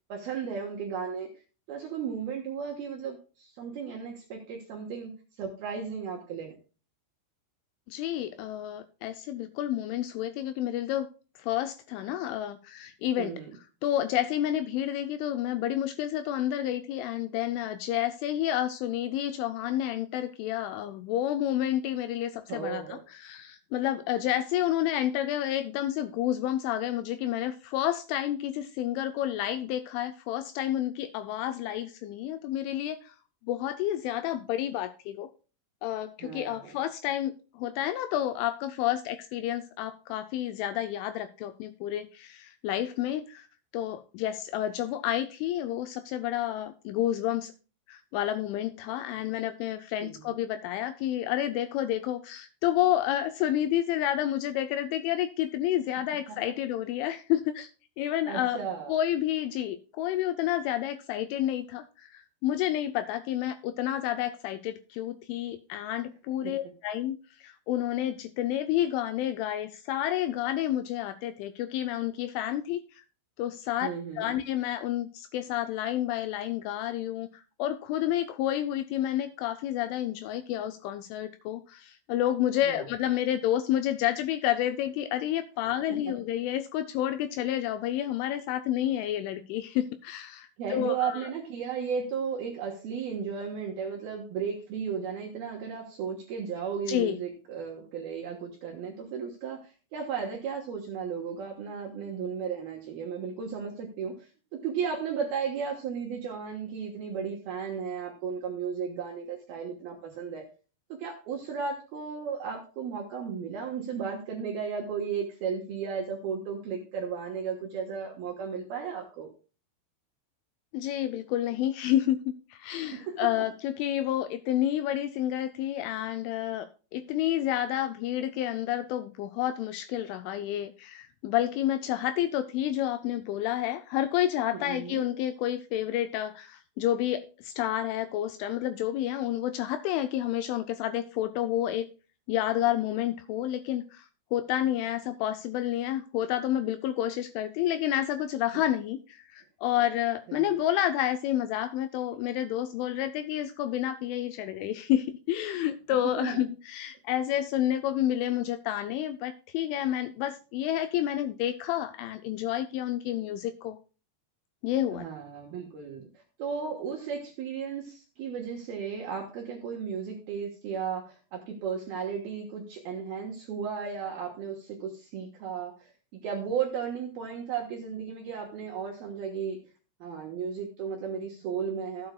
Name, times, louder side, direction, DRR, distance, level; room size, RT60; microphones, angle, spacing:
voice 1, 0.1-1.3 1.7-5.1 5.4-6.6 13.2-13.5 22.5-23.0 36.2-36.7 50.0-50.4 58.3-59.0 66.4-66.5 73.8-74.3 82.6-82.8 90.6-110.5 110.9-119.3 122.8-123.2 134.5-135.0 150.3-150.6 156.0-156.4 164.9-166.1 166.4-179.6 180.0-182.1, right 6 dB, 70° right, 1 dB, 2.4 m, -35 dB
voice 2, 7.9-11.1 11.4-13.3 13.8-33.2 33.4-35.3 35.8-43.5 43.7-47.5 47.9-57.7 58.0-58.6 58.9-73.0 73.4-73.9 74.2-91.3 96.9-97.2 120.7-126.7 126.9-141.9 142.3-163.8 164.6-165.1, left 12 dB, 85° left, 11 dB, 2.8 m, -30 dB
14.5 x 8.7 x 2.2 m, 0.34 s
omnidirectional pair, 5.9 m